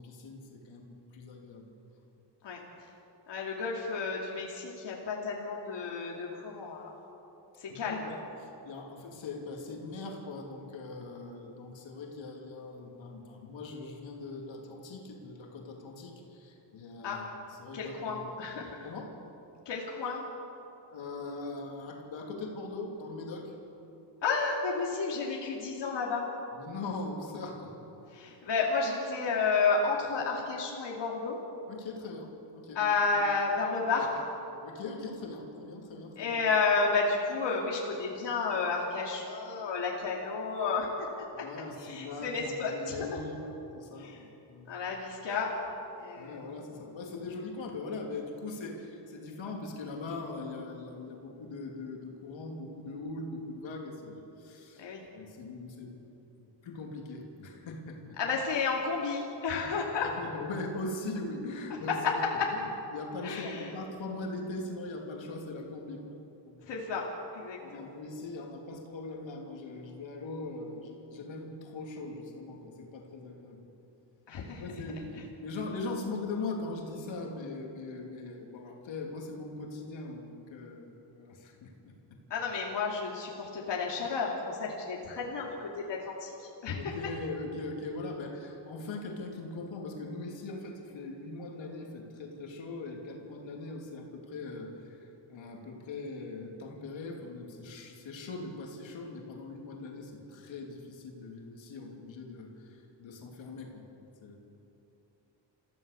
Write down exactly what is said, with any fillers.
piscine, c'est quand même plus agréable. Ouais. Ouais, le golfe euh, du Mexique, il n'y a pas tellement de, de courant. C'est calme. Il y a, en fait, c'est bah, une mer, quoi. Donc, euh, donc c'est vrai qu'il y a. Il y a enfin, moi, je, je viens de l'Atlantique, de la côte atlantique. Et, euh, ah, quel coin? Comment? Quel coin? euh, à, à côté de Bordeaux, dans le Médoc. Ah, pas possible, j'ai vécu dix ans là-bas. Non, où ça? Ben, moi, j'étais euh, entre Arcachon et Bordeaux. Ok, très bien. Okay. Euh, vers le Barp. Ok, ok, très bien. Et euh, bah, du coup, euh, oui, je connais bien euh, Arcachon, euh, Lacanau, euh, ouais, c'est mes spots. Voilà, Visca. Ouais, voilà, c'est ça. Ouais, c'est des jolis coins, mais voilà, mais du coup, c'est différent, parce que là-bas, il y, y a beaucoup de, de, de courants, beaucoup de houles, beaucoup de vagues, et eh oui. c'est plus compliqué. Ah bah c'est en combi. Ouais, aussi, oui. Il n'y a pas de choix, on part trois mois d'été, sinon il n'y a pas de choix, c'est la combi. C'est ça, exactement. Ici, on n'a pas ce problème-là. Moi, je, je vais à l'eau, j'ai même trop chaud, justement, quand c'est pas très agréable. Ouais, les, gens, les gens se moquent de moi quand je dis ça, mais, mais, mais bon, après, moi, c'est mon quotidien. Donc, euh, ah non, mais moi, je ne supporte pas la chaleur. Pour ça, je vais très bien du côté de l'Atlantique. Ok, ok, ok, voilà. Ben, enfin, quelqu'un qui me comprend, parce que nous, ici, en fait, il fait huit mois de l'année, il fait très très chaud, et quatre mois de l'année, c'est à peu près. Euh, à peu près tempéré, c'est chaud mais pas si chaud, mais pendant huit mois de l'année c'est très difficile de vivre ici, on est obligé de, de s'enfermer.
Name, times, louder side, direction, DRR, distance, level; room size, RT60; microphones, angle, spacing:
voice 1, 0.0-1.7 7.7-18.2 18.8-19.1 20.9-23.5 26.5-27.7 31.7-32.8 33.1-33.2 34.6-36.4 41.3-43.5 43.7-44.1 44.5-44.7 46.1-54.9 55.1-55.9 56.4-58.2 60.0-62.2 62.9-66.2 66.4-66.8 67.6-73.6 74.6-82.2 86.7-103.8 104.2-104.4, left 3 dB, 85° left, 1 dB, 3.1 m, -41 dB
voice 2, 3.3-6.9 7.6-8.0 17.0-17.2 17.7-18.7 19.7-20.2 24.2-26.3 28.1-31.4 32.7-34.1 36.2-43.2 44.0-44.3 44.7-45.5 46.0-46.4 54.8-55.0 58.2-60.1 63.2-63.7 66.6-67.1 67.3-68.0 74.3-74.8 75.1-75.2 82.3-86.9, left 4 dB, 70° left, -2 dB, 2.7 m, -32 dB
27.0 x 15.5 x 6.9 m, 3.0 s
cardioid pair, 120°, 44 cm